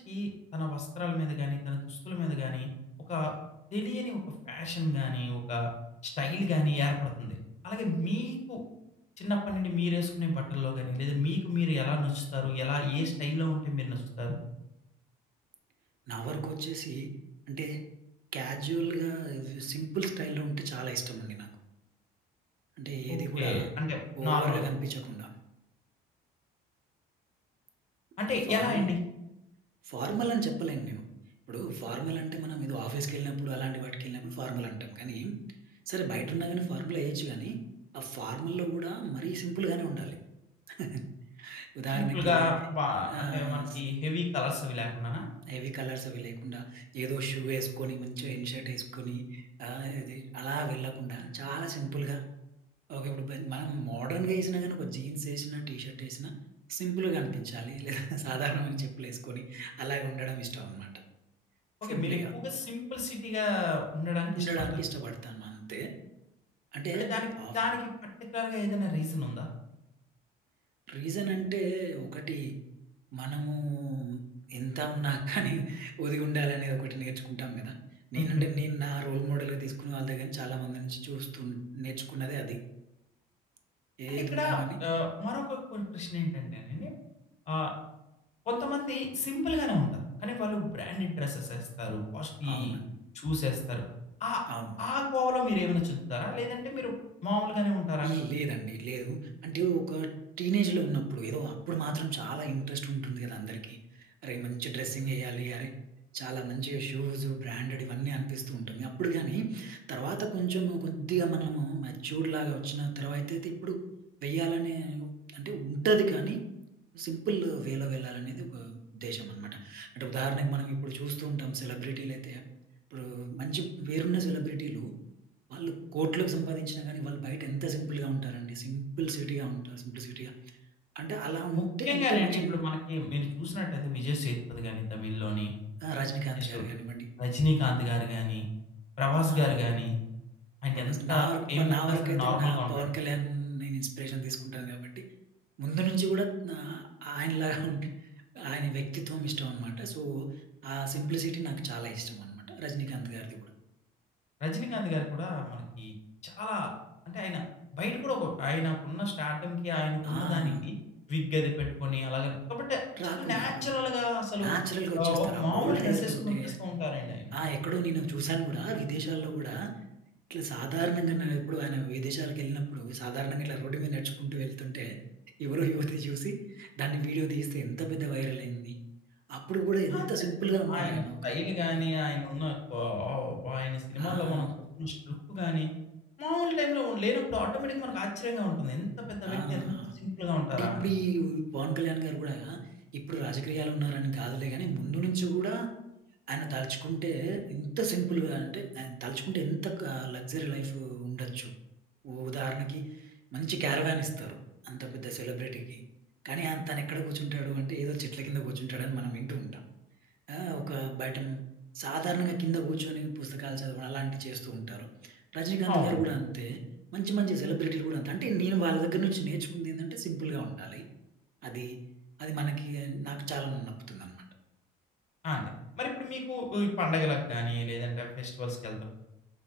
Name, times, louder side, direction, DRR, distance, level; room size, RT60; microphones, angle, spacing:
voice 1, 0.0-2.7 3.1-3.3 3.7-4.2 4.5-5.7 6.0-7.4 7.6-8.6 9.2-14.4 23.1-24.6 28.2-29.0 41.9-45.3 61.8-64.7 66.9-67.3 67.5-67.9 68.3-69.5 78.1-78.5 84.1-86.9 87.5-87.7 88.5-92.8 93.1-93.8 94.2-94.4 94.8-96.9 97.2-98.1 131.5-135.5 136.4-136.6 137.2-138.5 139.0-140.0 140.6-142.7 154.4-155.9 156.2-156.7 157.1-157.4 157.7-160.7 161.1-164.5 165.0-167.3 179.9-180.0 180.7-184.5 184.8-185.7 186.2-189.7 190.0-190.8 215.7-216.0 225.2-225.4 225.8-228.8, left 2 dB, 45° left, 3 dB, 0.5 m, -31 dB
voice 2, 16.1-17.1 17.5-17.8 18.3-21.5 22.8-23.7 24.2-25.3 28.5-28.9 29.8-31.0 31.5-35.4 35.9-37.6 37.9-40.2 40.7-41.0 41.4-42.4 43.0-43.8 45.5-52.2 52.9-56.3 56.7-60.9 61.9-62.3 64.3-65.9 66.7-67.1 67.4-67.5 70.9-72.5 73.1-74.2 74.5-77.7 78.1-82.6 84.0-84.8 92.4-92.8 94.5-94.8 98.0-105.7 106.1-113.8 114.2-116.4 116.9-122.4 122.9-124.9 125.5-130.3 131.0-132.5 135.8-137.1 139.3-139.7 140.7-144.8 145.6-148.1 148.3-153.5 160.0-160.6 163.0-163.7 164.4-166.6 167.3-169.7 170.3-175.0 175.4-178.7 179.3-181.4 181.7-181.8 184.0-184.5 189.3-189.9 190.5-192.6 192.9-195.7 196.3-201.5 202.0-204.4 204.6-205.8 206.2-209.6 210.3-211.4 211.7-216.6 216.9-220.8 221.4-221.8 222.2-224.1, right 5 dB, 60° right, 5 dB, 0.4 m, -33 dB
3.0 x 2.1 x 2.7 m, 0.88 s
cardioid pair, 110°, 17 cm